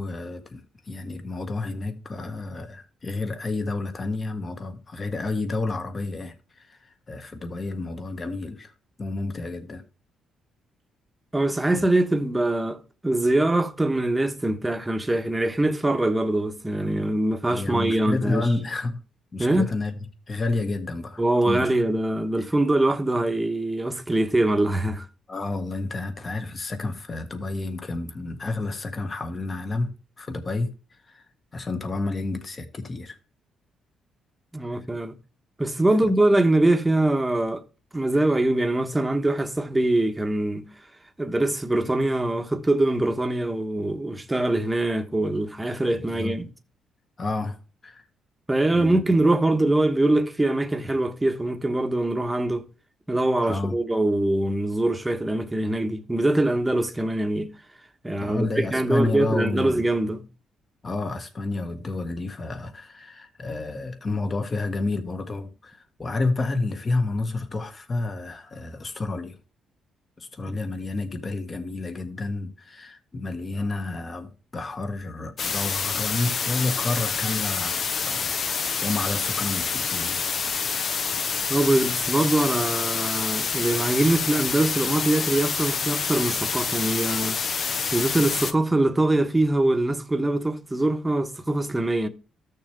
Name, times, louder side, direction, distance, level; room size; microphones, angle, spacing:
voice 1, 0.0-8.7 9.0-9.8 11.7-11.8 17.5-19.0 19.3-19.9 20.3-21.7 25.3-31.2 31.5-33.2 34.7-34.8 36.0-36.1 38.1-38.2 46.0-46.4 47.2-47.6 47.8-48.1 48.7-49.0 53.4-53.8 58.2-59.8 60.8-69.4 70.2-80.2, left 3 dB, 35° left, 1.7 m, -30 dB
voice 2, 11.3-18.5 19.4-19.7 21.2-25.1 34.5-35.1 35.6-37.6 37.9-40.7 41.2-46.5 48.5-52.6 53.1-57.5 58.0-60.2 70.5-70.6 81.5-87.4 87.9-92.1, right 1 dB, 10° right, 1.2 m, -23 dB
sound 1, 75.4-88.5, left 5 dB, 50° left, 0.9 m, -27 dB
14.0 x 6.5 x 3.5 m
cardioid pair, 90°, 0 cm